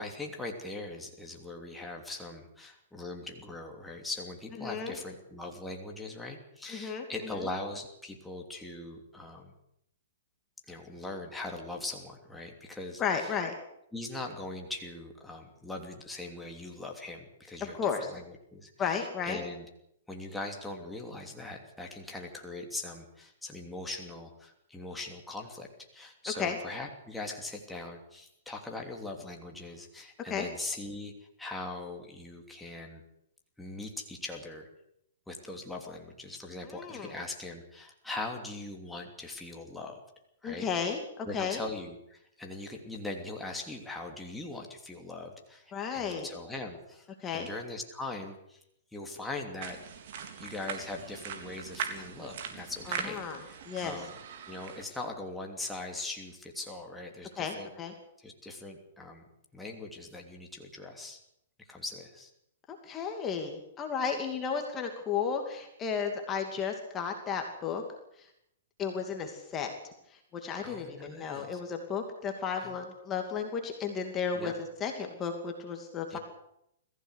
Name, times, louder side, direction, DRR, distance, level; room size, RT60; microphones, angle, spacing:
voice 1, 0.0-9.5 10.7-13.3 13.9-19.6 20.1-31.1 31.4-33.0 33.6-34.7 35.3-40.0 40.4-40.7 41.2-48.6 48.9-50.0 50.4-54.1 54.5-57.7 58.2-59.2 59.5-61.2 61.7-62.3 70.6-71.6 72.6-72.7 74.3-74.5 76.1-76.2, left 2 dB, 5° left, 1 dB, 3.0 m, -41 dB
voice 2, 4.6-5.0 6.7-7.5 13.0-13.5 17.6-18.1 18.8-19.4 26.4-26.6 30.3-30.5 36.6-37.2 40.4-41.6 45.7-46.3 47.2-47.5 52.9-53.4 53.7-54.0 57.4-57.9 62.8-67.8 68.2-68.3 68.8-69.7 70.1-74.5 74.8-76.2, left 6 dB, 20° left, 3 dB, 2.6 m, -34 dB
sound 1, 49.6-54.8, right 7 dB, 55° right, 3.5 m, -40 dB
21.0 x 15.0 x 8.3 m, 0.78 s
hypercardioid pair, 140°, 0 cm